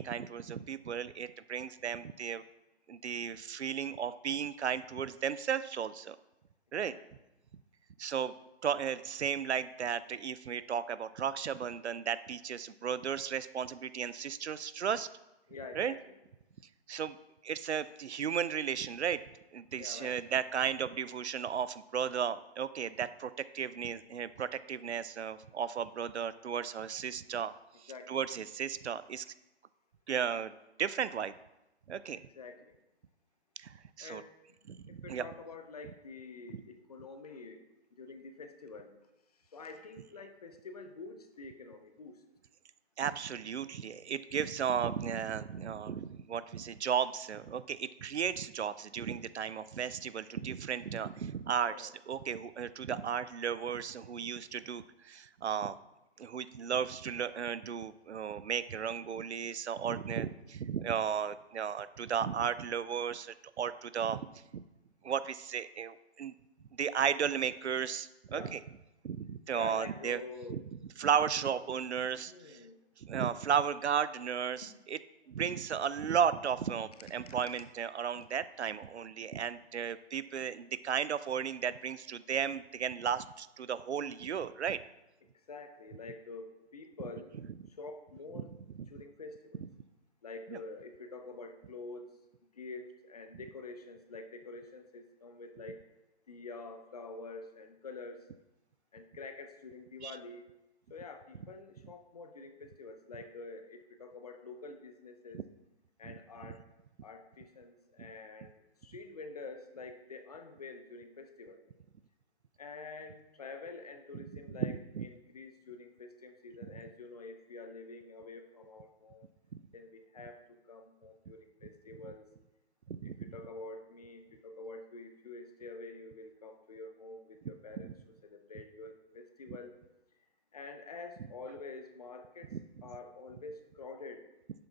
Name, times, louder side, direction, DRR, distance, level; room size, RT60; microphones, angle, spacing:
voice 1, 0.0-2.4 2.9-6.2 6.7-7.0 8.0-8.3 8.6-15.1 15.7-15.9 16.9-17.2 17.4-19.2 19.5-27.5 27.8-29.3 30.1-30.5 30.8-31.3 31.9-32.2 33.6-34.2 34.7-35.3 36.5-36.6 43.0-55.8 56.2-64.6 65.0-66.3 66.8-68.6 69.0-70.2 70.5-72.6 73.0-75.0 75.3-84.8 88.3-88.4 90.5-90.6 100.0-100.2 105.3-105.4 106.0-106.1 106.4-106.5 108.0-108.1 114.5-115.1 116.6-116.8 119.5-119.6 122.9-123.3 127.8-127.9 129.5-129.6 132.5-132.6, right 7 dB, 75° right, 16 dB, 0.5 m, -35 dB
voice 2, 15.5-16.0 19.7-20.2 27.9-28.2 32.4-32.7 34.0-34.3 34.9-37.6 38.0-38.9 39.5-42.2 51.7-51.9 68.3-68.6 69.6-70.5 71.4-71.5 72.1-72.8 77.3-77.4 85.5-87.3 87.8-88.5 88.9-89.6 90.2-92.2 92.5-95.8 96.3-98.3 98.9-100.4 100.9-105.4 106.0-106.6 107.0-111.6 112.6-114.7 115.0-119.3 119.7-120.4 120.7-122.2 123.0-127.9 128.2-129.7 130.5-132.5 132.8-134.2, left 3 dB, 35° left, 7 dB, 0.6 m, -47 dB
11.0 x 6.7 x 2.3 m, 0.97 s
figure-of-eight pair, 145°, 34 cm